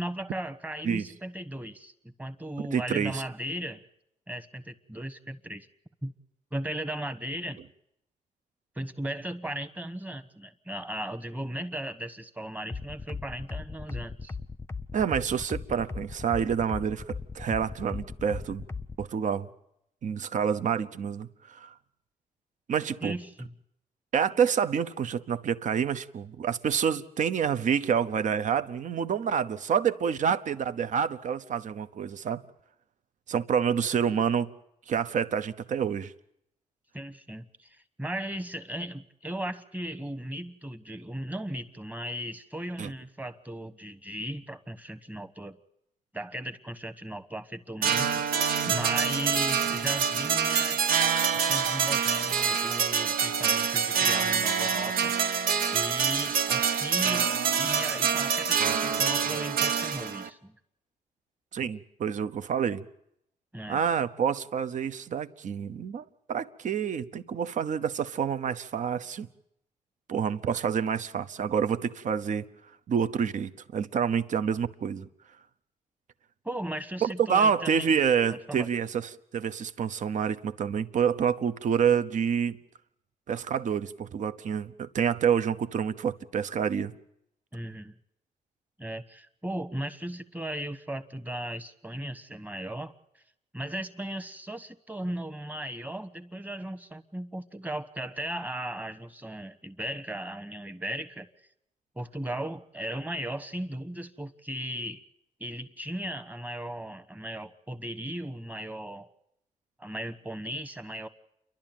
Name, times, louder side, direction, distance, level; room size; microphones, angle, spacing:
voice 1, 0.0-3.9 4.3-5.7 6.0-6.1 6.5-7.6 8.7-14.4 23.0-23.5 36.9-45.6 46.1-48.2 48.7-50.8 51.3-55.1 55.7-60.6 63.5-63.8 76.4-77.9 78.3-78.7 87.5-88.0 88.8-92.9 93.5-101.3 101.9-105.0 105.4-109.1 109.8-111.1, right 1 dB, 10° right, 1.3 m, -36 dB
voice 2, 2.7-3.2 14.9-18.6 19.0-19.5 20.0-21.7 22.7-23.2 24.1-32.4 33.3-34.5 34.9-36.1 42.8-42.9 61.5-62.8 63.7-69.3 70.1-72.5 72.9-75.1 77.0-82.6 83.3-86.9, right 7 dB, 60° right, 0.9 m, -28 dB
sound 1, 12.7-19.1, left 4 dB, 15° left, 0.7 m, -37 dB
sound 2, 47.8-60.3, right 7 dB, 85° right, 0.9 m, -26 dB
29.0 x 11.5 x 9.0 m
cardioid pair, 75°, 15 cm